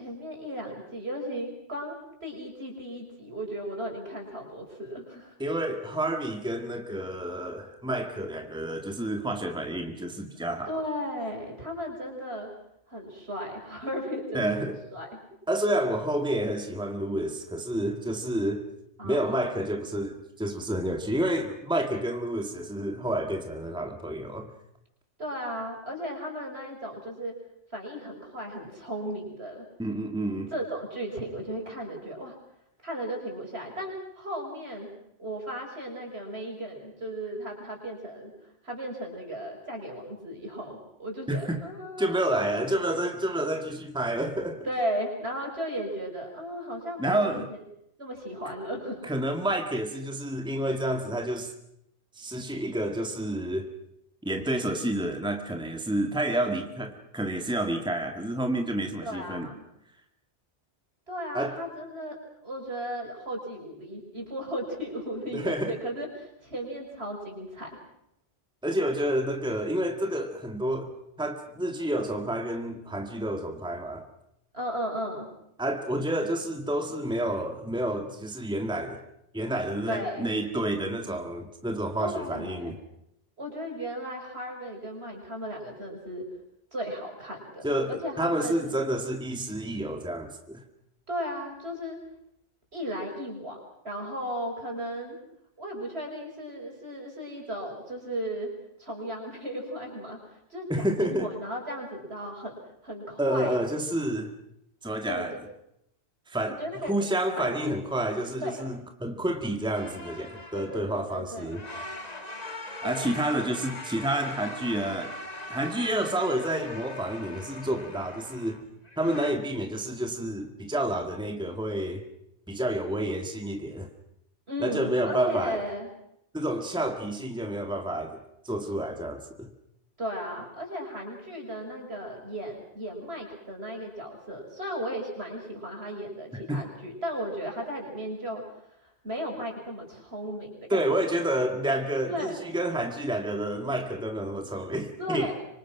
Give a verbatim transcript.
前面一两季，尤其光第一季第一集，我觉得我都已经看超多次了。因为 Harvey 跟那个麦克两个就是化学反应就是比较好。对，他们真的很帅，Harvey 真的很对，帅。啊，虽然我后面也很喜欢 Louis，可是就是没有麦克就不是就不是很有趣，因为麦克跟 Louis 也是后来变成很好的朋友。对啊，而且他们那一种就是反应很快、很聪明的嗯嗯嗯，这种剧情，我就会看着觉得哇，看着就停不下来。但是后面我发现那个 Megan，就是她她变成她变成那个嫁给王子以后，我就觉得就没有啊，来了，就没有再就没有再继续拍了。对，然后就也觉得啊，好像没然后有以前那么喜欢了。可能麦克也是就是因为这样子，他就是失去一个就是演对手戏的人，那可能也是他也要离开，可能也是要离开啊。可是后面就没什么对戏份了。啊，对啊，他啊，真的，我觉得后继无力，一部后继无力的片，可是前面超精彩。而且我觉得那个，因为这个很多，他日剧有重拍，跟韩剧都有重拍嘛。嗯嗯嗯，啊，我觉得就是都是没有没有，就是原来原来的那那对一对的那种那种化学反应，对，我觉得原来 Harvey 跟 Mike 他们两个真的是最好看的，而且就他们是他们真的是亦师亦友这样子。对啊，就是一来一往，然后可能我也不确定是是是一种就是崇洋媚外嘛，就是讲英文，然后这样子，你知道很很呃呃呃，就快，是怎么讲，对，我觉得那个反互相反应很快，就是就是对很 quippy 这样子的讲的对话方式。对对啊，其他的就是其他韩剧啊，韩剧也有稍微在模仿一点，可是做不到，就是他们难以避免，就是就是比较老的那个会比较有威严性一点，那就没嗯，而有办法，且这种俏皮性就没有办法做出来这样子。对啊，而且韩剧的那个演演 Mike 的那一个角色，虽然我也是蛮喜欢他演的其他剧，但我觉得他在里面就没有 Mike 那么聪明的对，感觉。我也觉得两个日剧对跟韩剧两个的麦克都没有那么聪明。对，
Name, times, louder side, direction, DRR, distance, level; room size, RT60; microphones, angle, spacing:
voice 1, 0.0-5.3 10.7-12.5 12.9-14.6 14.9-15.2 19.0-19.6 25.2-27.3 27.7-29.6 30.5-32.3 32.8-34.9 35.2-38.3 38.6-42.7 44.6-47.6 48.0-49.1 59.0-59.6 61.1-62.2 62.4-67.7 74.5-75.3 79.8-80.3 82.0-82.8 83.4-86.2 86.7-88.6 91.1-92.0 92.7-93.6 93.8-95.2 95.6-98.5 98.8-100.2 100.5-102.5 102.8-103.6 105.1-105.3 106.5-106.9 107.3-107.8 108.4-108.7 110.5-111.7 112.8-113.1 124.5-125.9 130.0-138.4 138.8-140.8 142.1-142.4 145.0-145.3, equal, 60° right, 2 dB, 6.0 m, -35 dB
voice 2, 5.4-10.7 14.3-14.8 15.5-18.6 19.0-24.5 29.8-30.5 41.3-41.6 42.0-44.7 47.0-47.5 49.0-51.5 52.2-53.7 54.2-59.5 61.3-61.6 65.3-65.8 68.6-70.9 71.2-74.0 75.6-79.0 79.3-82.7 87.6-90.6 100.7-101.3 103.2-104.3 104.8-105.3 106.3-106.6 106.9-111.6 112.8-115.1 115.5-118.7 119.0-122.0 122.5-123.9 124.6-125.6 126.3-129.5 136.5-136.6 140.7-145.3, right 1 dB, 5° right, 4 dB, 2.0 m, -29 dB
sound 1, 109.7-111.1 111.4-119.3, left 2 dB, 35° left, 2.0 m, -41 dB
25.5 x 25.5 x 6.1 m, 0.77 s
omnidirectional pair, 1.2 m